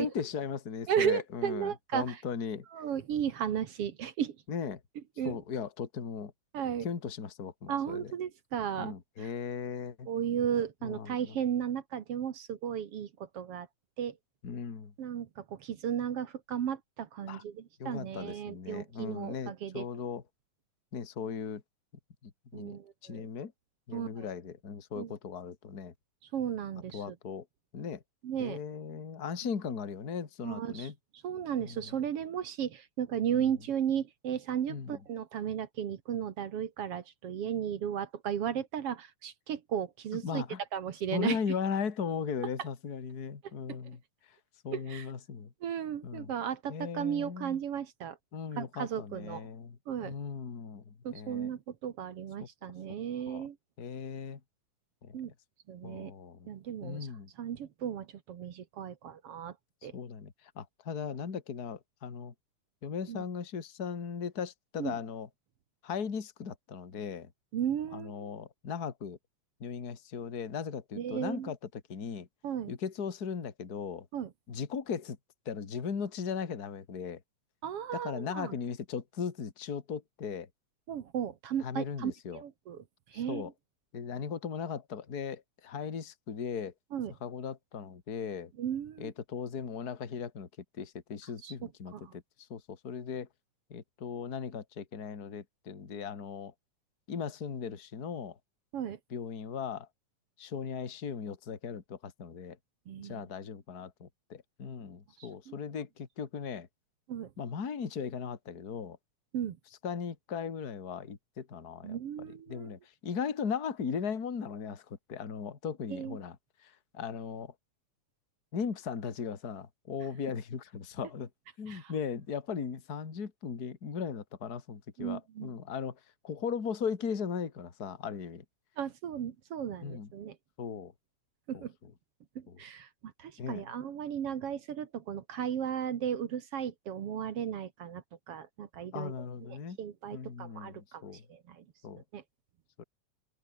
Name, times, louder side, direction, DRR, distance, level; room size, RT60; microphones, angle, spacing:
voice 1, 0.0-2.6 4.5-4.8 5.2-6.3 6.8-8.1 8.8-10.1 10.8-11.4 14.4-14.9 17.3-17.4 17.8-20.2 20.9-21.6 22.2-23.5 23.9-25.9 26.9-27.4 27.7-28.0 28.4-30.9 31.6-31.9 33.3-33.5 34.7-35.0 40.2-40.6 41.1-44.0 44.6-45.5 46.0-46.3 46.7-47.6 48.3-49.8 50.0-51.5 52.4-52.5 53.3-53.4 53.8-54.4 55.0-55.1 55.8-56.5 56.8-57.3 59.9-62.3 62.8-65.3 65.8-67.3 67.9-69.2 69.6-71.6 71.9-72.3 72.7-74.1 74.5-75.2 75.5-77.2 77.9-80.5 81.6-82.4 83.1-83.5 83.9-86.7 87.2-88.5 89.0-90.5 90.8-92.2 92.5-93.3 93.7-96.5 97.1-98.4 99.1-99.9 100.4-102.6 103.0-106.7 107.4-109.0 109.8-116.4 116.6-117.5 118.5-121.3 121.6-128.4 129.8-130.1 130.6-130.9 131.5-131.7 132.5-132.6 133.4-133.7 138.9-139.8 140.1-141.2 141.8-142.0 142.8-142.9, left 6 dB, 30° left, 2.4 m, -38 dB
voice 2, 0.9-2.2 2.7-4.4 5.2-5.4 6.5-6.9 7.7-9.3 10.1-13.7 14.0-14.1 15.0-19.8 22.5-23.3 23.9-24.3 25.0-25.2 26.3-27.2 28.2-28.6 30.4-30.9 31.2-40.4 40.7-41.4 44.7-45.1 45.6-48.2 48.6-49.5 49.9-50.2 51.0-53.6 55.1-55.3 55.7-56.1 56.5-57.1 57.4-59.5 59.8-59.9 63.1-63.2 64.8-65.0 67.5-68.3 71.0-71.5 72.4-72.7 74.1-74.3 77.6-78.5 80.9-82.8 83.1-83.4 86.9-87.1 88.6-89.1 91.4-92.1 98.7-99.0 102.9-103.3 105.5-105.6 107.1-107.3 109.3-109.6 111.8-112.7 115.9-116.2 121.7-121.9 125.0-125.5 128.8-130.4 131.5-131.7 132.4-139.1 139.8-141.0 141.3-141.6 142.1-142.2, right 9 dB, 55° right, 2.0 m, -35 dB
open air
omnidirectional pair, 3.6 m